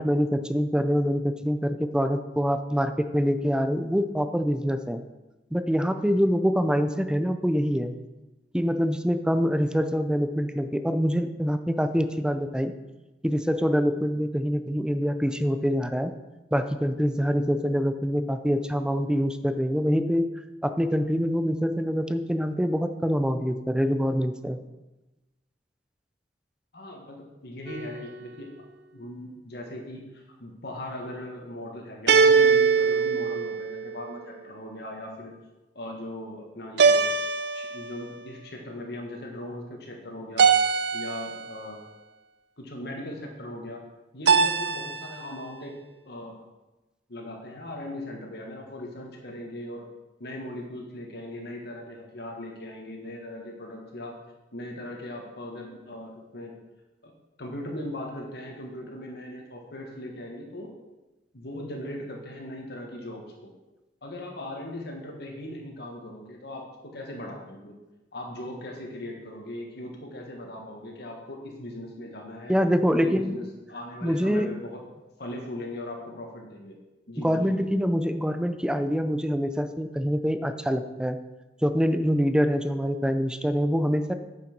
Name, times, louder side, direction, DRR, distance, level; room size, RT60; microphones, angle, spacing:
voice 1, 0.0-5.0 5.5-8.0 8.5-12.7 13.2-16.1 16.5-20.3 20.6-24.6 72.5-73.4 74.0-74.5 77.2-81.2 81.6-84.1, equal, 5° right, 9 dB, 0.5 m, -25 dB
voice 2, 26.7-28.5 28.9-35.3 35.7-37.1 37.5-40.5 40.9-41.9 42.6-43.8 44.1-45.8 46.0-46.4 47.1-49.9 50.2-54.2 54.5-56.5 57.0-57.1 57.4-60.7 61.3-63.5 64.0-67.7 68.1-72.6 73.0-74.8 75.2-76.8 77.1-77.6, left 1 dB, 60° left, 1 dB, 1.6 m, -39 dB
sound 1, 27.7-28.3 32.1-34.1 36.8-38.2 40.4-41.6 44.3-45.2, right 5 dB, 65° right, 0.6 m, -22 dB
9.2 x 5.8 x 5.9 m, 1.1 s
head